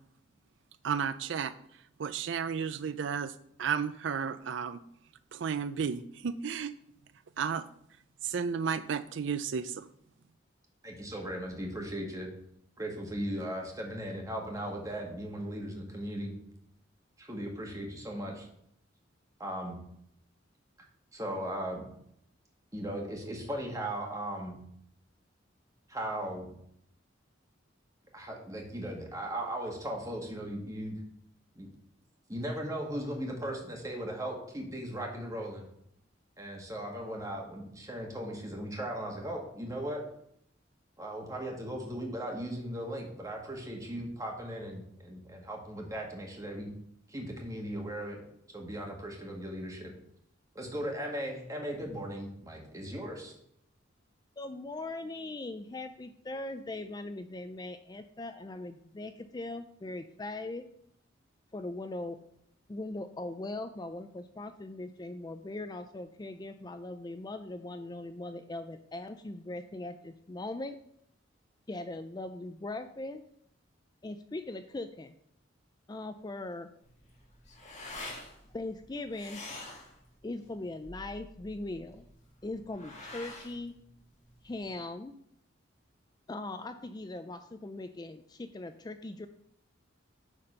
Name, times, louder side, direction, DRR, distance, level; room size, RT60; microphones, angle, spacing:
voice 1, 0.8-1.5 2.0-3.3 3.6-4.8 5.3-6.7 7.4-7.7 8.2-9.9, right 6 dB, 70° right, 13 dB, 0.4 m, -32 dB
voice 2, 10.8-12.3 12.8-16.3 17.2-18.5 19.4-19.8 21.1-21.9 22.7-24.6 25.9-26.5 28.1-31.0 31.6-31.7 32.3-35.7 36.4-40.0 41.0-46.7 47.1-48.2 48.5-49.9 50.6-53.3, right 1 dB, 15° right, 0 dB, 1.8 m, -37 dB
voice 3, 54.4-60.7 61.5-62.2 62.7-70.8 71.7-73.2 74.0-75.1 75.9-76.7 78.5-79.5 80.2-82.0 82.4-83.8 84.4-85.1 86.3-89.3, left 2 dB, 20° left, 9 dB, 0.4 m, -40 dB
sound 1, 76.8-84.7, left 2 dB, 35° left, 2.0 m, -47 dB
9.8 x 4.2 x 6.4 m, 0.72 s
head